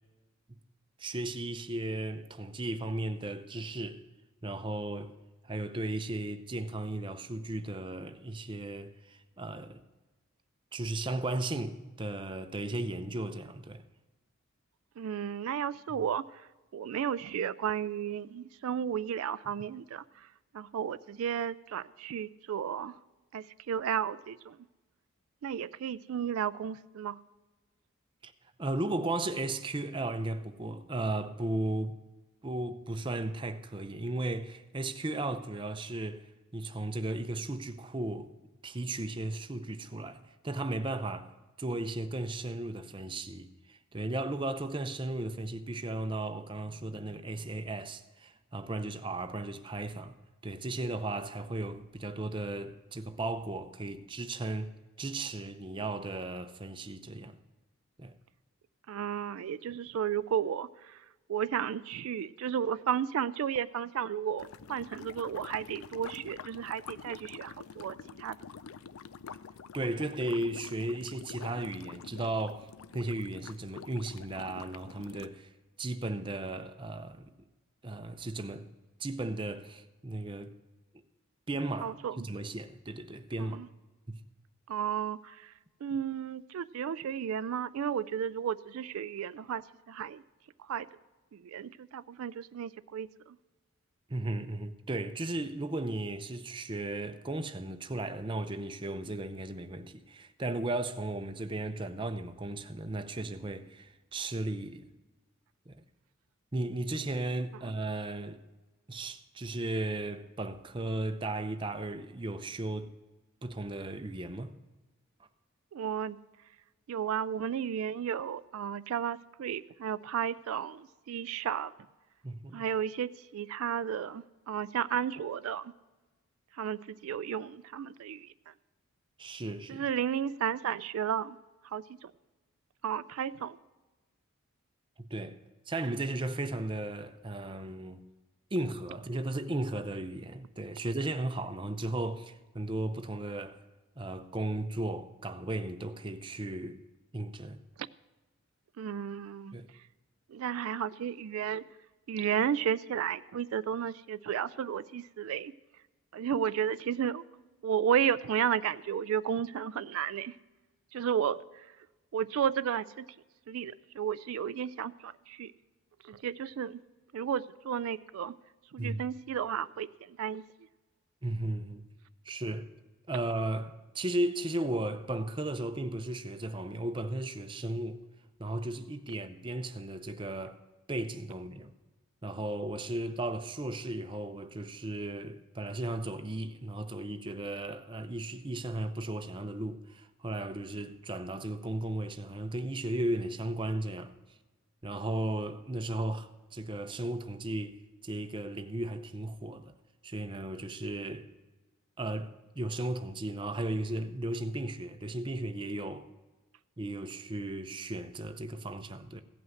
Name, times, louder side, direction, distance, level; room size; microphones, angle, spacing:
voice 1, 1.0-4.0 4.4-5.1 5.4-9.8 10.7-13.8 15.9-16.0 28.2-28.3 28.6-32.0 32.4-36.3 36.5-38.3 38.6-41.3 41.6-50.1 50.4-54.7 55.0-57.4 58.0-58.1 69.7-72.7 72.9-75.5 75.8-77.3 77.8-78.7 79.0-80.5 81.5-83.6 84.1-84.2 94.1-104.9 105.7-105.8 106.5-108.4 108.9-112.9 113.4-114.5 122.2-122.6 129.2-129.9 135.0-135.4 135.7-138.0 138.5-143.6 144.0-146.8 147.1-147.6 149.5-149.7 168.8-169.0 171.2-171.9 172.3-172.7 173.1-178.0 178.4-180.6 180.9-181.7 182.2-194.1 194.8-197.8 198.0-199.7 200.0-201.3 202.0-206.1 206.8-209.2, right 2 dB, 25° right, 0.6 m, -35 dB
voice 2, 15.0-20.3 20.5-23.0 23.3-24.6 25.4-27.2 58.9-68.4 81.8-82.3 83.4-83.7 84.7-85.5 85.8-90.2 90.6-90.9 91.3-93.4 115.7-116.2 116.9-121.7 122.5-125.7 126.5-128.5 129.7-131.4 131.6-132.1 132.8-133.6 148.8-149.6 150.3-151.6 152.1-155.5 156.1-157.2 157.6-160.4 160.9-161.7 162.1-163.1 163.5-165.5 166.0-166.8 167.1-168.3 168.7-170.4, right 8 dB, 80° right, 0.3 m, -33 dB
sound 1, 64.4-75.3, left 6 dB, 85° left, 0.5 m, -47 dB
16.0 x 5.6 x 7.7 m
head